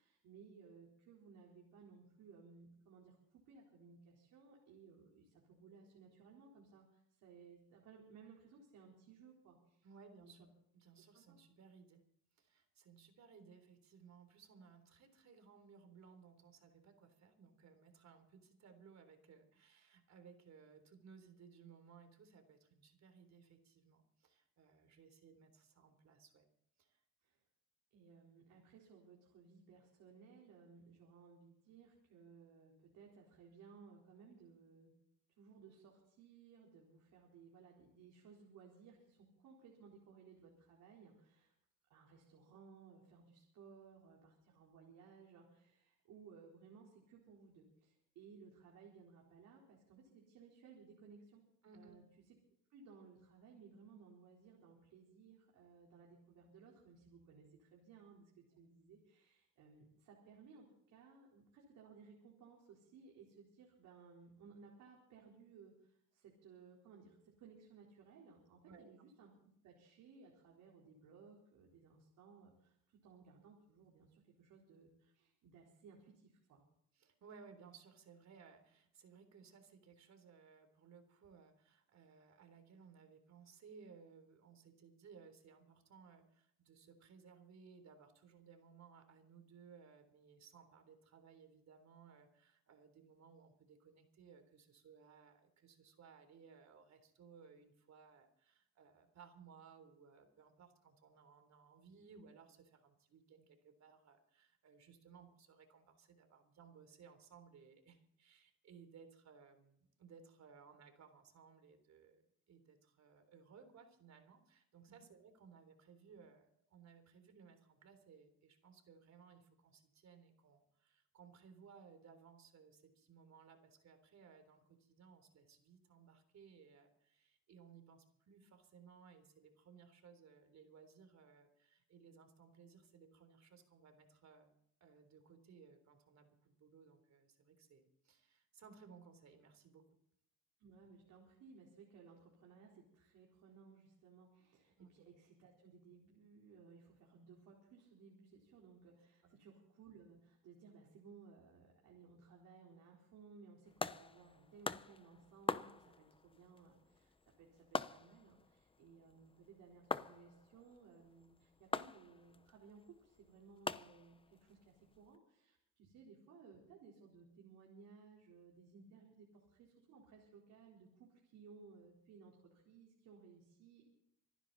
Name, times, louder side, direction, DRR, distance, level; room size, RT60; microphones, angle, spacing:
voice 1, 0.0-9.9 10.2-10.5 11.1-11.4 27.2-27.4 27.9-34.9 35.4-41.5 41.9-51.4 51.7-52.0 52.7-69.3 69.6-76.6 114.9-115.1 140.6-173.8, right 5 dB, 90° right, -2 dB, 4.2 m, -61 dB
voice 2, 9.8-10.4 10.7-12.0 12.4-26.5 26.8-27.0 51.6-52.0 68.6-68.9 76.9-134.5 134.8-140.0 144.8-144.9 149.2-149.3, right 6 dB, 65° right, 7 dB, 3.7 m, -61 dB
sound 1, 153.7-165.2, left 4 dB, 20° left, 0.8 m, -46 dB
26.5 x 10.0 x 4.2 m, 0.72 s
cardioid pair, 90°, 30 cm